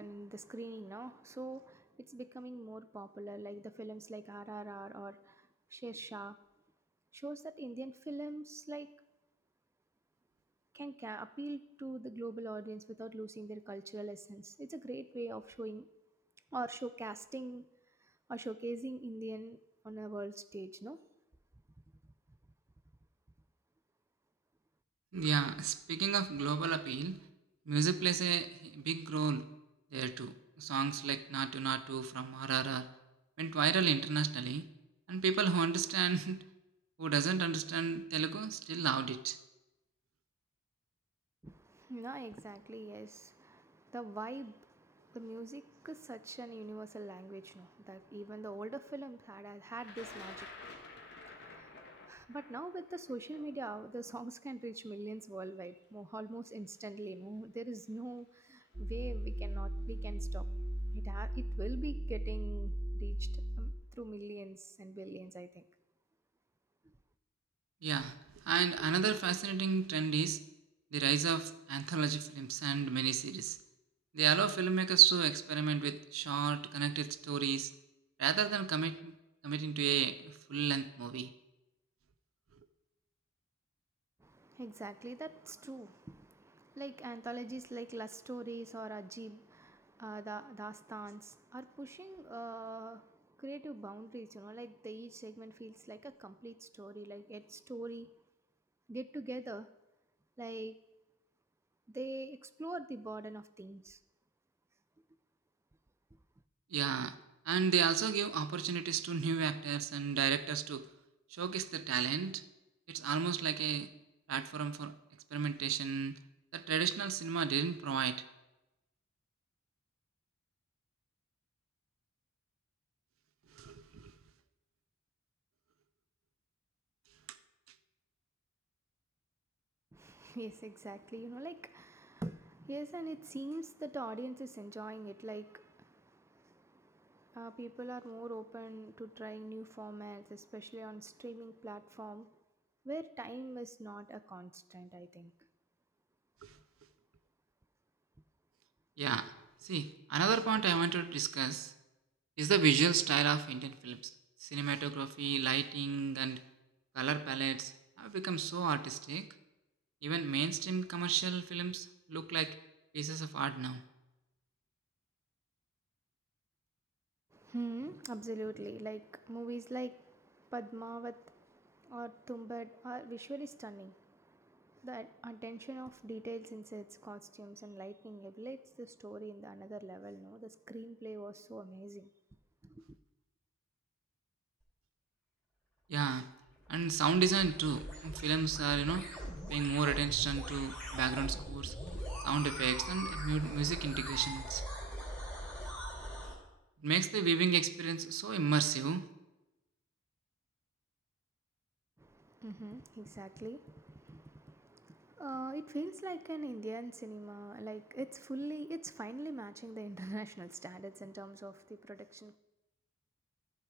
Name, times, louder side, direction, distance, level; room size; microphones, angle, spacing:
voice 1, 0.0-6.4 7.1-8.9 10.7-15.9 16.5-17.7 18.3-19.6 19.8-21.0 41.4-50.9 51.3-51.8 52.1-60.4 60.9-63.3 63.6-65.6 66.8-67.0 84.2-98.1 98.9-99.7 100.4-100.8 101.9-104.0 129.9-142.3 142.8-145.3 167.3-182.1 182.6-182.8 202.0-212.4, right 2 dB, 15° right, 0.4 m, -44 dB
voice 2, 25.1-27.2 27.7-29.5 29.9-32.9 33.4-34.7 35.1-36.4 37.0-39.4 67.8-68.2 68.5-70.4 70.9-73.6 74.1-77.7 78.2-79.2 79.4-81.3 106.7-107.2 107.5-110.9 111.3-112.4 112.9-113.9 114.3-114.9 115.3-116.2 116.5-118.2 123.6-124.1 146.4-146.5 149.0-149.3 149.6-151.7 152.4-154.1 154.4-156.4 156.9-159.3 160.0-162.5 162.9-163.8 185.9-186.3 186.7-189.1 189.5-191.7 192.2-194.6 196.8-199.1, right 7 dB, 80° right, 0.5 m, -32 dB
Thunder, 49.8-55.8 56.7-56.8 57.9-58.2 58.5-59.0, left 3 dB, 55° left, 1.6 m, -52 dB
sound 1, 58.7-63.7, right 1 dB, 35° right, 0.8 m, -37 dB
sound 2, 186.5-196.3, equal, 5° left, 3.3 m, -42 dB
14.0 x 6.6 x 4.9 m
head